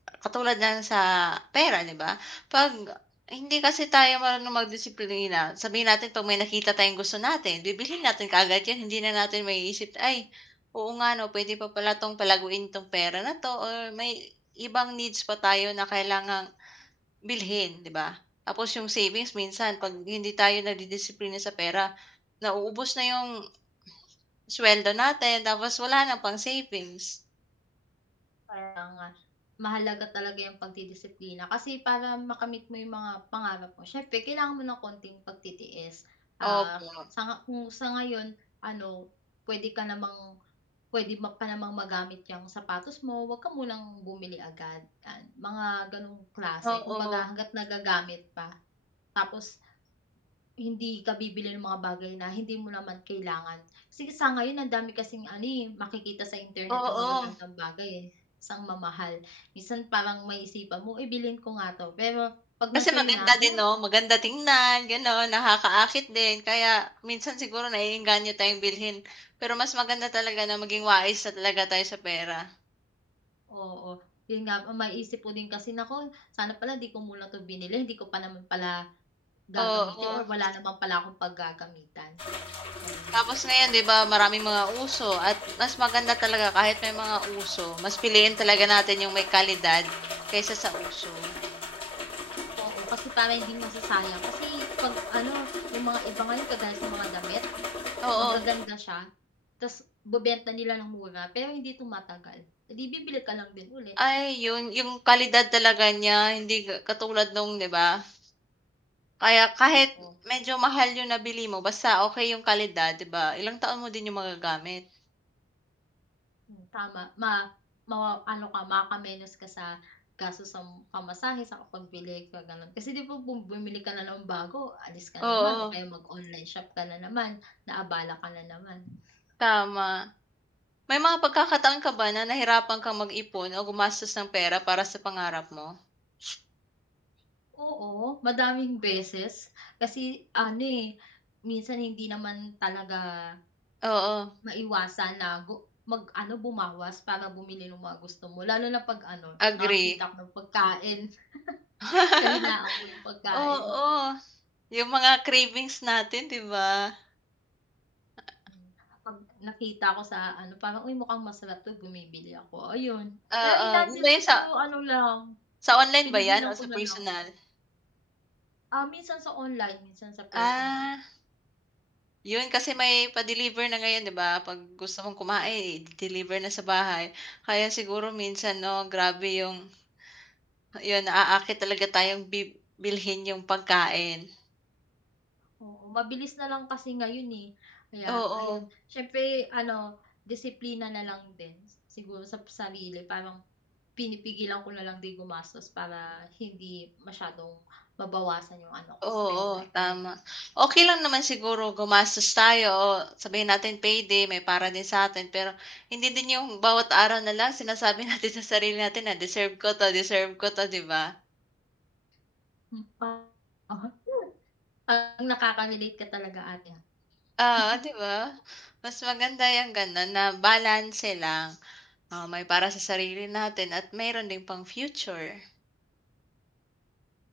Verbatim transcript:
Katulad niyan sa pera, 'di ba? 'Pag hindi kasi tayo marunong magdisiplina, sabihin natin 'pag may nakita tayong gusto natin, bibilhin natin kaagad 'yan, hindi na natin maiisip, "Ay, oo nga 'no, puwede pa pala 'tong palaguin 'tong pera na 'to or may ibang needs pa tayo na kailangang bilhin," 'di ba? Tapos yung savings minsan 'pag hindi tayo nadidisiplina sa pera, nauubos na yung suweldo natin tapos wala na pang savings. Kaya nga. Mahalaga talaga yung pagdidisiplina kasi para makamit mo yung mga pangarap mo siyempre kailangan mo ng konting pagtitiis. Ah, Opo, sa nga kung sa ngayon ano, puwede ka namang puwede mo pa namang magamit yang sapatos mo, huwag ka munang bumili agad, yan. Mga gano'ng klase oo, kumbaga hangga't nagagamit pa. Tapos hindi ka bibili ng mga bagay na hindi mo naman kailangan. Kasi sa ngayon ang dami kasing ano, eh, makikita sa internet na oo, magagandang bagay, eh, ta's ang mamahal. Minsan parang maisipan mo, "Uy, bilhin ko nga 'to." Pero 'pag kasi na-try maganda din natin 'no, maganda tingnan gano'n, nakakaakit din kaya minsan siguro naeengganyo tayong bilhin. Pero mas maganda talaga na maging wais na talaga tayo sa pera. oo, yun nga maiisip mo din kasi, "Naku, sana pala di ko muna 'to binili, hindi ko pa naman pala gagamitin or Oo, wala naman pala akong paggagamitan." Gano'n. tapos ngayon 'di ba maraming mga uso at mas maganda talaga kahit may mga uso, mas piliin talaga natin yung may kalidad kaysa sa uso. Oo, kasi para hindi masasayang kasi 'pag ano, yung mga iba ngayon kagaya sa mga damit, Oo, magaganda siya, ta's ibebenta nila ng mura pero hindi tumatagal. Eh, di bibili ka lang din uli. ay yun yung kalidad talaga niya hindi ga katulad nung 'di ba? Kaya kahit Oo, medyo mahal yung nabili mo basta okey yung kalidad 'di ba, ilang taon mo din yung magagamit. hmm, tama. Ma ma-ano ka, makakamenos ka sa gastos sa pamasahe, sa pagbili ka gano'n. Kasi 'di ba kung bumili ka na ng bago, alis ka na naman o Oo, kaya mag-online shop ka na naman, naabala ka na naman. tama. May mga pagkakataon ka ba na nahirapan kang mag-ipon o gumastos ng pera para sa pangarap mo? Oo, madaming beses. Kasi ano, eh, minsan hindi naman talaga Oo, maiwasan na gu mag-ano, bumawas para bumili ng mga gusto mo. Lalo na 'pag ano, agree. nakakita ko ng pagkain, kahinaan mo yung pagkain. Oo, yung mga cravings natin 'di ba? Hmm, 'pag nakita ko sa ano, parang, "Uy, mukhang masarap 'to," bumibili ako, ayun. Pero Oo, yun ba yun sa siguro ano lang, sa online ba yan o tinitingnan ko sa na lang. personal? Ah, minsan sa online, minsan sa personal. Ah, yun kasi may pa-deliver na ngayon 'di ba, 'pag gusto mong kumain i-deliver na sa bahay. Kaya siguro minsan 'no, grabe yung yun naaakit talaga tayong bi bilhin yung pagkain. Oo, mabilis na lang kasi ngayon, eh. Kaya Oo, ayun, siyempre ano, disiplina na lang din siguro sa sarili parang pinipigilan ko na lang din gumastos para hindi masyadong mabawasan yung ano ko, oo, spending ko. tama. Okey lang naman siguro gumastos tayo o sabihin natin payday may para din sa'tin, pero hindi din yung bawat araw na lang sinasabi natin sa sarili natin na, "Deserve ko 'to, deserve ko 'to," 'di ba? Hmm, pa parang nakaka-relate ka talaga ate, ah. Oo, 'di ba? Mas maganda yang gano'n na balanse lang. Ah, may para sa sarili natin at mayroon din pang future.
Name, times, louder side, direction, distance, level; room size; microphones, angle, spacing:
voice 1, 0.3-2.9 3.3-10.4 10.7-14.3 14.6-16.8 17.2-18.2 18.5-21.9 22.4-23.5 24.5-27.2 36.4-37.0 46.6-47.3 56.7-57.3 62.7-72.5 79.6-80.3 83.1-91.3 98.0-98.4 104.0-108.1 109.2-109.9 110.2-114.8 125.2-125.7 129.4-130.1 130.9-135.8 136.2-136.4 143.8-144.3 149.4-149.9 151.8-152.9 153.3-154.2 154.7-157.0 163.3-164.5 165.6-167.3 170.3-171.1 172.2-179.7 180.0-180.2 180.7-182.5 182.8-184.3 188.1-188.6 199.0-211.1 217.4-221.8 222.1-225.5, equal, ahead, 0.7 m, -26 dB
voice 2, 28.5-29.1 29.6-36.0 36.4-36.8 37.2-38.3 38.6-39.0 39.5-40.4 40.9-48.5 49.2-49.5 50.6-53.6 53.9-58.1 58.5-62.3 62.6-63.6 73.5-74.0 74.3-78.8 79.5-82.2 82.8-83.2 92.3-97.4 98.1-99.1 99.6-103.9 116.5-117.5 117.9-129.0 137.6-141.2 141.4-143.4 144.4-145.6 145.9-149.7 150.0-151.1 152.2-153.7 158.5-158.7 159.0-165.3 166.0-167.1 168.7-170.9 185.6-189.9 190.3-191.7 192.0-193.4 194.0-200.0 212.7-213.3 213.7-214.3 214.9-216.8, left 4 dB, 85° left, 1.4 m, -33 dB
sound 1, 82.2-98.7, left 3 dB, 30° left, 1.3 m, -37 dB
7.5 x 5.7 x 3.2 m
head